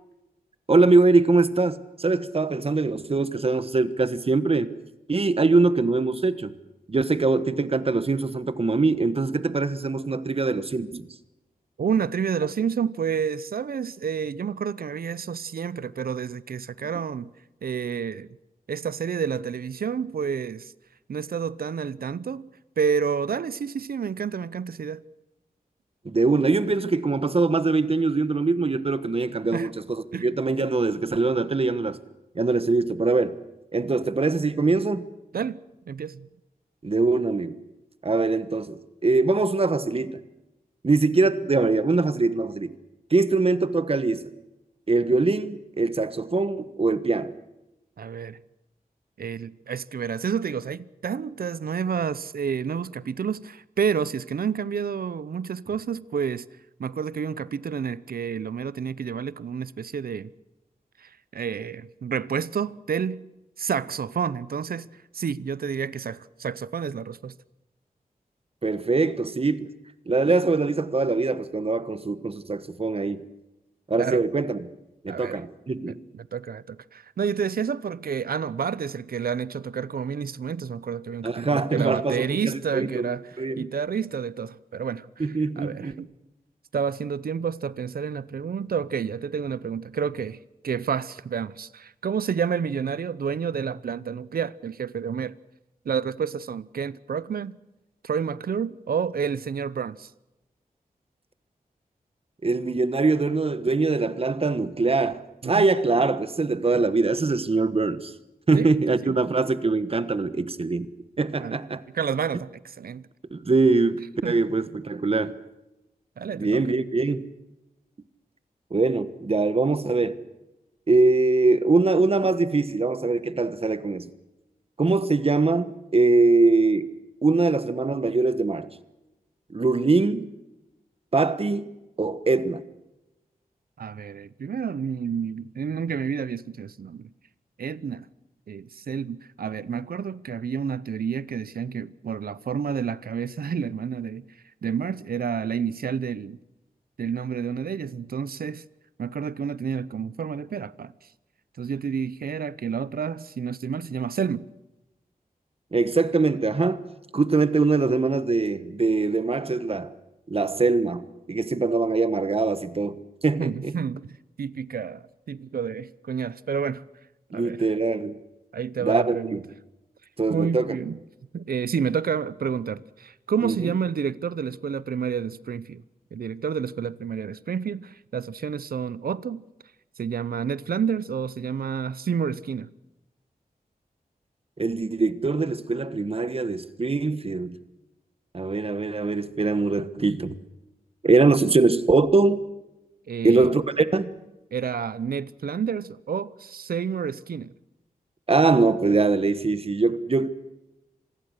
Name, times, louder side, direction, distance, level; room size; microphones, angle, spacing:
voice 1, 0.7-4.7 5.1-6.5 6.9-11.0 26.0-32.0 32.3-33.4 33.7-35.0 36.8-37.6 38.0-40.2 40.8-42.7 43.1-44.3 44.9-47.3 68.6-69.7 70.1-73.3 73.9-74.6 75.0-76.0 81.2-83.7 85.2-86.0 102.4-108.1 108.5-110.9 111.2-111.8 113.3-114.0 114.2-115.3 116.4-117.3 118.7-120.2 120.9-124.1 124.8-126.9 127.2-128.7 129.5-130.3 131.1-131.7 132.0-132.6 155.7-156.8 157.1-159.9 160.3-163.7 167.3-168.2 168.8-169.4 170.2-170.8 173.4-173.7 184.6-187.6 188.3-190.4 191.0-192.4 193.2-194.2 198.3-200.3, right 3 dB, 40° right, 1.2 m, -23 dB
voice 2, 11.8-17.3 17.6-18.3 18.7-20.7 21.1-22.5 22.8-25.0 29.5-29.7 30.1-30.3 35.3-35.6 35.9-36.3 48.0-48.4 49.2-56.5 56.8-60.3 61.0-63.2 63.6-64.9 65.1-67.4 74.0-74.2 75.1-75.4 76.1-85.3 85.6-86.1 86.7-90.4 90.6-95.3 95.8-97.6 98.0-100.1 105.4-105.7 108.6-109.2 111.4-111.6 111.9-113.1 114.2-114.4 116.2-116.7 133.8-137.1 137.6-138.1 138.5-144.2 144.6-146.4 147.0-148.6 149.0-150.9 151.6-154.5 163.4-164.1 164.4-166.8 167.3-167.6 168.5-169.4 170.3-171.0 171.3-175.8 176.1-179.5 180.0-182.7 193.1-193.5 194.5-197.5, right 7 dB, 85° right, 0.7 m, -29 dB
26.0 x 20.5 x 6.6 m
wide cardioid pair, 100°, 15 cm